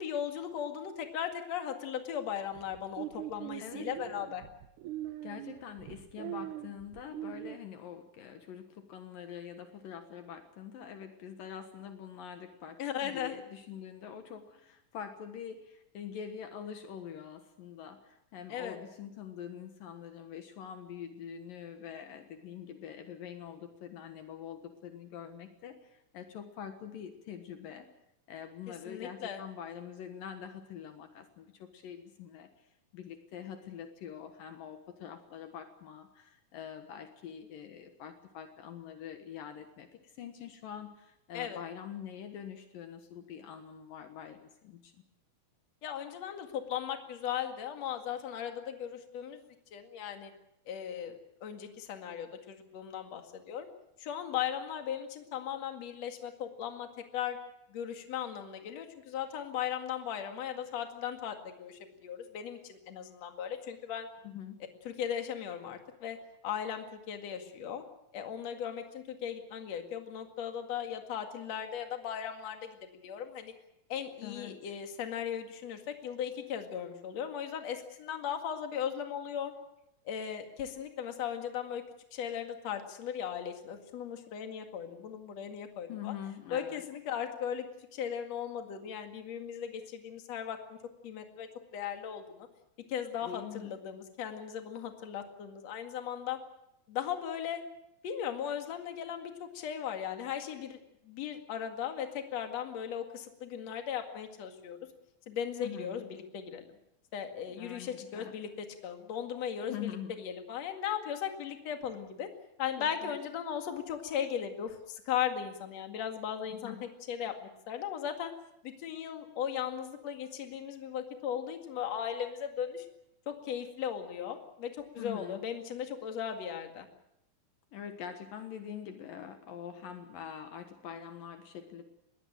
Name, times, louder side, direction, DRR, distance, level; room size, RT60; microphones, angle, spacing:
voice 1, 0.0-4.4 12.8-13.4 18.5-18.8 28.8-29.4 41.3-41.6 45.8-49.4 49.7-50.3 50.7-53.7 54.0-57.4 57.7-64.1 64.9-66.2 66.4-67.8 68.1-72.8 73.0-73.5 73.9-79.5 80.1-81.8 82.1-86.1 86.5-87.7 87.9-90.8 91.0-91.5 91.7-92.5 92.9-96.4 96.9-97.6 98.0-100.8 101.0-104.8 105.3-106.6 107.1-112.3 112.6-118.3 118.6-122.9 123.3-126.9, left 9 dB, 50° left, 6 dB, 3.0 m, -37 dB
sound 1, 2.6-7.6, right 14 dB, 70° right, 2.3 m, -41 dB
voice 2, 3.6-3.9 5.2-27.9 28.3-32.7 32.9-45.0 64.2-64.6 74.2-74.7 85.9-86.8 93.2-93.8 105.6-106.0 107.5-108.4 109.6-110.2 112.8-113.2 116.5-116.9 124.9-125.4 127.7-131.8, left 8 dB, 70° left, 7 dB, 3.1 m, -45 dB
21.0 x 18.0 x 9.0 m, 0.81 s
omnidirectional pair, 4.2 m